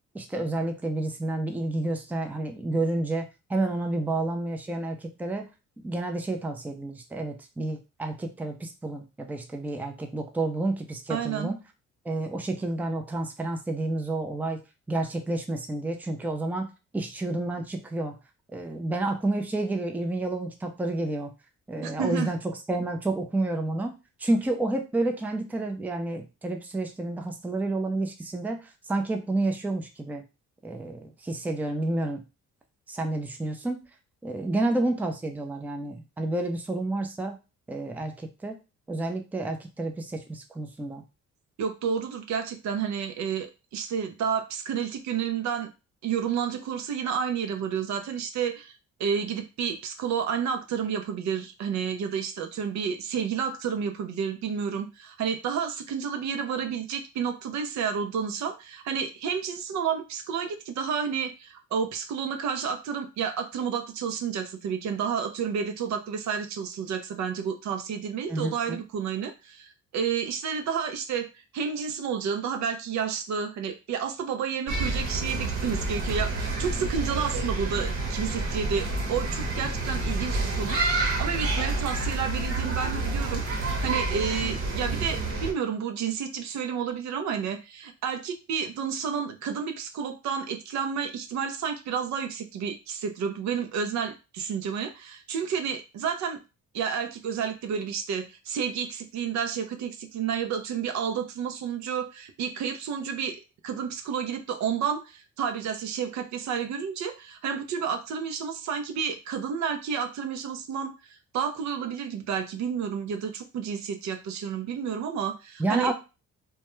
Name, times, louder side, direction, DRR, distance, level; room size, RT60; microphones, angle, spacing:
voice 1, 0.1-5.5 5.8-11.6 12.0-14.6 14.9-16.7 16.9-18.2 18.5-21.3 21.7-23.9 24.2-30.2 30.6-32.2 32.9-33.8 34.2-37.4 37.7-38.6 38.9-41.0 68.3-68.8 115.6-115.9, right 2 dB, 5° right, 4 dB, 0.4 m, -30 dB
voice 2, 11.1-11.5 21.8-22.3 41.6-45.7 46.0-48.7 49.0-71.3 71.5-96.4 96.7-110.9 111.3-115.9, right 7 dB, 70° right, 6 dB, 0.5 m, -30 dB
sound 1, 74.7-85.5, right 2 dB, 50° right, 1.0 m, -29 dB
2.2 x 2.2 x 3.0 m, 0.29 s
cardioid pair, 90°, 30 cm